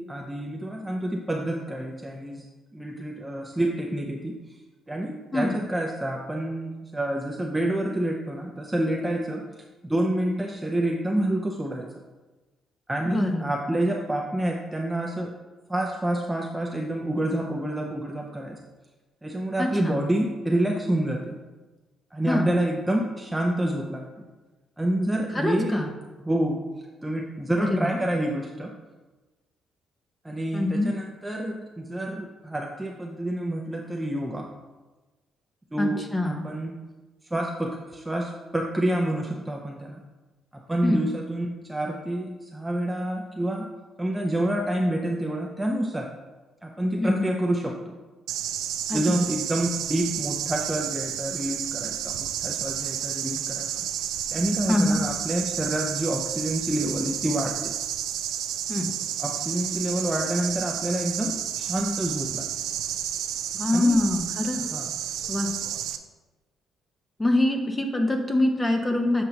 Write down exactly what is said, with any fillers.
आधी मी तुम्हाला सांगतो ती पद्धत काय आहे चायनीज मिलिटरी अ, स्लीप टेक्निक आहे ती. आणि हं. त्याच्यात काय असतं आपण ज जसं बेडवरती लेटतो ना, तसं लेटायचं. दोन मिनिटात शरीर एकदम हलकं सोडायचं आणि बरं. आपल्या ज्या पापण्या आहेत त्यांना असं फास्ट, फास्ट, फास्ट, फास्ट एकदम उघड-झाप, उघड-झाप, उघड-झाप करायचं. त्याच्यामुळे आपली अच्छा. बॉडी रिलॅक्स होऊन जाते आणि हां. आपल्याला एकदम शांत झोप लागते. आणि जर हे खरंच का? हो, तुम्ही जरूर अरे ट्राय वाह! करा ही गोष्ट. आणि हं, हं. त्याच्यानंतर जर भारतीय पद्धतीने म्हटलं तर योगा. जो अच्छा. आपण श्वास पक श्वास प्रक्रिया म्हणू शकतो आपण त्याला. आपण हं. दिवसातून चार ते सहा वेळा किंवा समजा जेवढा टाईम भेटेल तेवढा त्यानुसार आपण ती हं. प्रक्रिया करू शकतो. त्याचं अच्छा. एकदम डीप मोठा श्वास घ्यायचा, रिलीज करायचा, मोठा श्वास घ्यायचा, रिलीज करायचा. त्याने काय हां, होतं ना, हां. आपल्या शरीरात जी ऑक्सिजनची लेव्हल आहे ती वाढते. हं. ऑक्सिजनची लेव्हल वाढल्यानंतर आपल्याला एकदम शांत झोप लागते. आणि हां, खरंच? हां. वाह! मग ही ही पद्धत तुम्ही ट्राय करून पहा.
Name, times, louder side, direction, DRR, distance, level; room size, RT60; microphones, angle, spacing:
voice 1, 0.0-2.4 2.7-4.4 4.9-9.4 9.8-11.9 12.9-15.3 15.7-18.6 19.2-21.4 22.1-24.0 24.8-25.8 26.2-26.7 27.0-28.8 30.2-34.5 35.7-36.8 37.3-40.0 40.5-43.7 44.0-46.1 46.6-47.9 48.9-53.9 54.3-57.7 59.2-62.5 63.7-64.0 64.5-64.9, right 1 dB, 10° right, 0 dB, 0.6 m, -28 dB
voice 2, 13.0-13.5 19.6-20.0 22.3-22.5 25.3-25.9 27.7-28.0 30.5-30.9 35.8-36.4 40.8-41.0 47.0-47.2 48.9-49.2 53.3-53.4 54.7-55.0 58.7-58.9 63.5-64.6 65.3-65.5 67.2-69.2, left 1 dB, 20° left, 3 dB, 0.8 m, -24 dB
sound 1, 48.3-66.0, right 10 dB, 90° right, 0.4 m, -31 dB
7.5 x 5.3 x 2.8 m, 1.2 s
cardioid pair, 90°, 0 cm